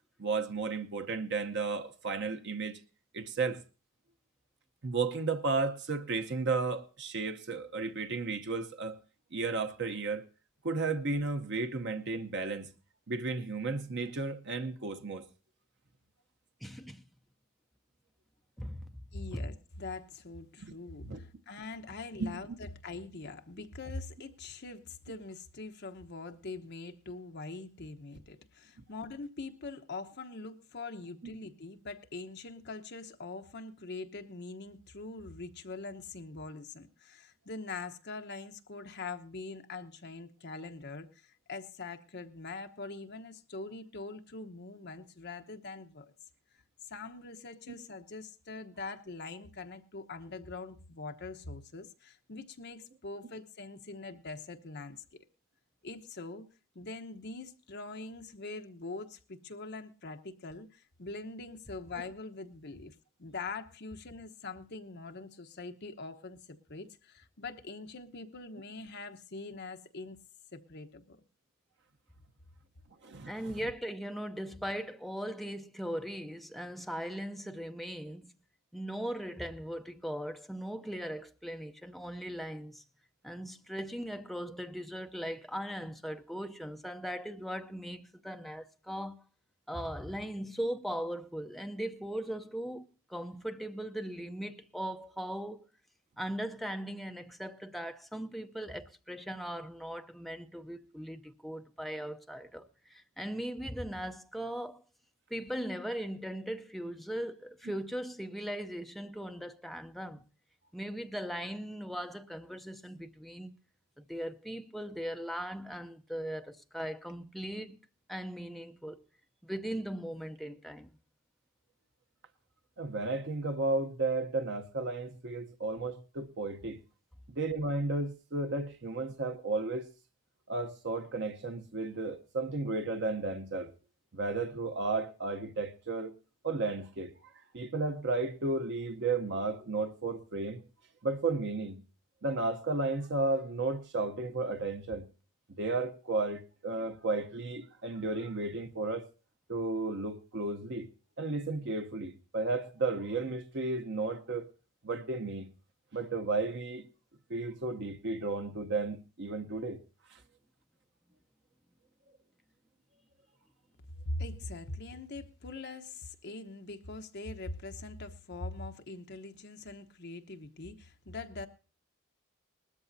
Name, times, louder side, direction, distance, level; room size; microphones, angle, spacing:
voice 1, 0.2-2.8 3.1-3.6 4.8-9.0 9.3-10.2 10.6-12.7 13.1-15.3 20.6-20.7 21.0-21.2 22.2-22.3 73.0-73.5 122.8-126.8 127.4-129.9 130.5-133.7 134.1-136.1 136.4-137.1 137.5-140.6 141.0-141.8 142.2-145.1 145.6-149.1 149.5-150.9 151.2-154.5 154.8-155.5 155.9-156.9 157.3-159.8 160.1-160.2, right 3 dB, 55° right, 0.9 m, -33 dB
voice 2, 16.6-17.0 18.6-18.9 19.3-19.5 73.3-78.3 78.7-82.8 83.2-89.2 89.7-95.7 96.2-104.8 105.3-110.2 110.7-113.5 114.0-117.8 118.1-119.0 119.4-120.9, equal, ahead, 0.6 m, -39 dB
voice 3, 19.1-46.1 46.9-55.0 55.8-56.5 56.7-70.2 70.5-71.2 164.0-171.5, left 3 dB, 55° left, 1.0 m, -43 dB
20.0 x 13.5 x 2.7 m
head